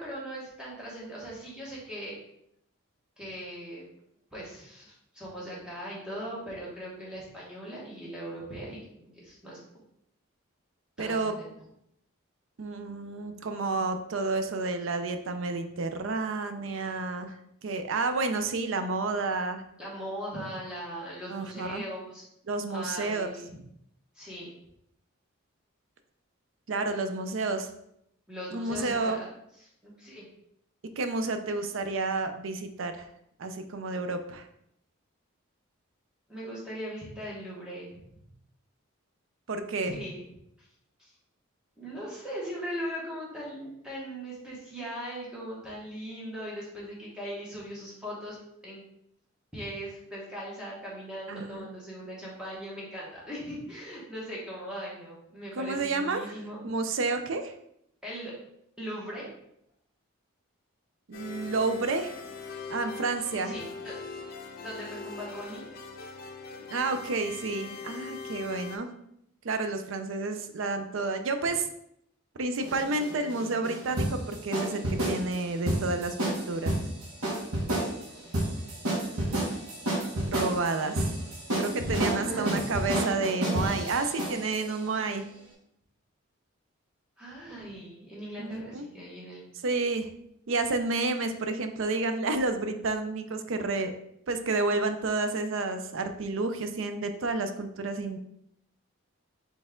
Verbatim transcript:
Pero no es tan trascendente, o sea, sí yo sé que, que pues somos de acá y todo, pero creo que la española y la europea y es más como Pero trascendente. mm, como todo eso de la dieta mediterránea, que, ah, bueno, sí, la moda, La moda, la, los ajá, museos, los museos, hay, sí, claro, los museos. los Un museos, museo, ah, sí. ¿y qué museo te gustaría visitar, así como de Europa? Me gustaría visitar el Louvre. ¿Por qué? Sí, no sé, siempre lo veo como tan, tan especial, como tan lindo, y después de que Kylie subió sus fotos en pies, descalza, caminando, Ajá. tomándose una champaña, me encanta. No sé, como, ay, no, me ¿Cómo parece se llama? lindísimo. ¿Museo qué? El Louvre, Louvre. Ah, en Francia. sí, do- donde fue con Bad Bunny. Ah, ok, sí. Ah, qué bueno. Claro, los franceses la dan toda. Yo pues, principalmente el Museo Británico porque ese es el que tiene de todas las culturas robadas. Creo que tenían hasta una cabeza de Moai. Ah, sí, tienen un Moai. Ay, en Inglaterra sí, Ujú. ahí en el... Sí, y hacen memes, por ejemplo, díganle a los británicos que re, pues que devuelvan todas esas artilugios, tienen de todas las culturas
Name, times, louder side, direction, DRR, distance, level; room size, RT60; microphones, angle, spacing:
voice 1, 0.0-2.2 3.2-3.8 4.3-9.8 11.0-11.5 19.8-22.2 22.7-23.6 24.1-24.5 28.3-29.3 29.6-30.3 36.3-38.2 39.8-40.2 40.6-40.7 41.0-41.1 41.8-48.4 48.6-48.8 49.5-56.6 58.0-58.3 58.8-59.3 63.4-64.0 64.6-65.6 78.9-79.5 82.1-82.6 87.2-89.4, equal, 5° right, -6 dB, 1.3 m, -39 dB
voice 2, 11.0-11.4 12.6-17.3 17.6-19.6 21.3-21.8 22.5-23.3 26.7-27.7 28.5-29.2 31.0-33.1 33.4-34.5 39.5-39.9 51.3-51.7 55.6-56.2 56.6-57.5 61.1-62.1 62.7-63.6 66.7-68.9 69.4-71.7 72.4-76.8 80.2-81.1 81.6-85.3 88.4-88.9 89.6-90.1 90.5-93.9 94.3-98.2, right 3 dB, 65° right, 8 dB, 0.5 m, -30 dB
sound 1, 61.1-68.8, left 4 dB, 45° left, 0.6 m, -41 dB
sound 2, 72.6-84.6, right 1 dB, 90° right, 1.2 m, -30 dB
4.2 x 3.4 x 3.7 m, 0.76 s
head